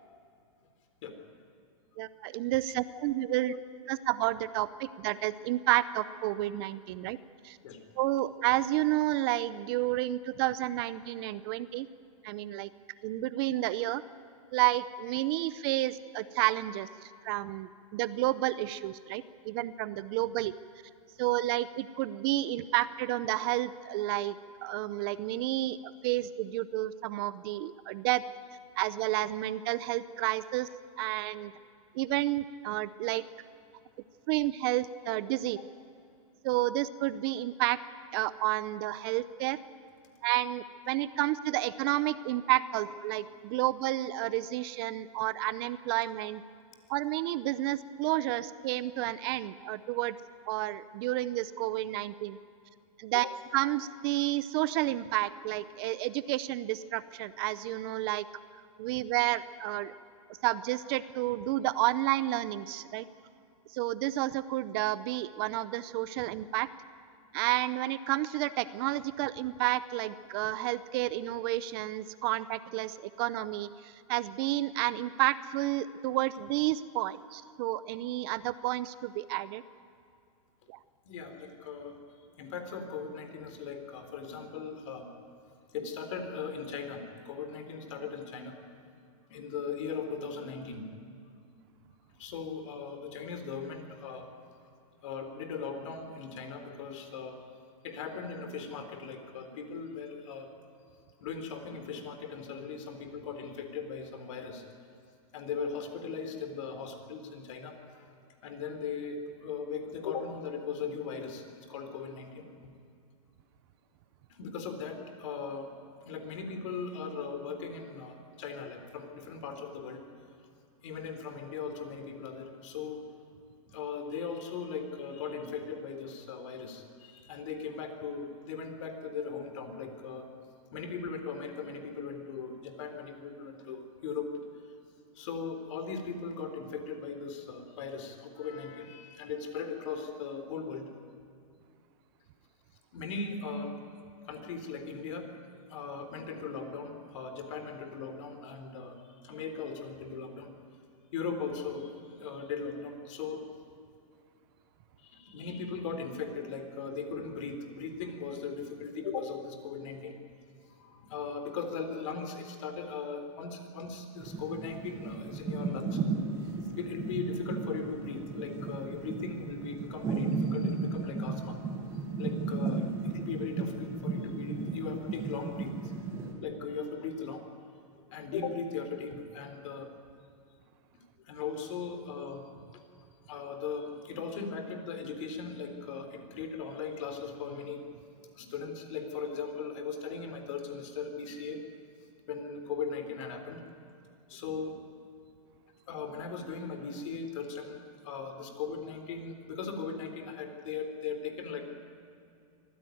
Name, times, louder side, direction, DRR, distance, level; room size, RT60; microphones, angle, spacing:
voice 1, 2.0-3.5 3.9-7.2 7.4-7.6 8.0-11.9 12.2-12.7 13.0-14.0 14.5-20.5 21.2-24.4 24.6-25.8 26.0-28.2 28.8-30.7 31.0-31.5 31.9-33.2 34.3-35.6 36.4-37.8 38.1-39.6 40.2-46.4 46.9-50.2 50.5-52.4 53.0-53.3 53.5-58.2 58.8-59.9 60.4-63.0 63.7-66.7 67.3-79.6 80.7-80.8, right 16 dB, 40° right, 16 dB, 0.7 m, -30 dB
voice 2, 81.1-81.9 82.4-85.1 85.7-88.6 89.3-90.9 92.2-94.3 95.0-97.4 97.8-100.5 101.2-104.6 105.3-108.1 108.4-112.4 114.3-115.7 116.0-120.0 120.8-123.0 123.7-130.3 130.7-134.3 135.2-140.9 142.9-143.8 144.3-145.3 145.7-150.5 151.1-153.4 155.0-160.1 160.6-166.0 166.7-171.6 172.2-175.7 176.4-177.4 178.1-179.9 181.2-182.4 183.3-187.9 188.2-191.6 192.3-193.7 194.3-194.8 195.9-201.6, left 5 dB, 60° left, 7 dB, 3.8 m, -38 dB
sound 1, 164.2-176.3, right 4 dB, 15° right, 4.3 m, -34 dB
24.5 x 15.0 x 9.4 m, 2.5 s
hypercardioid pair, 145°, 19 cm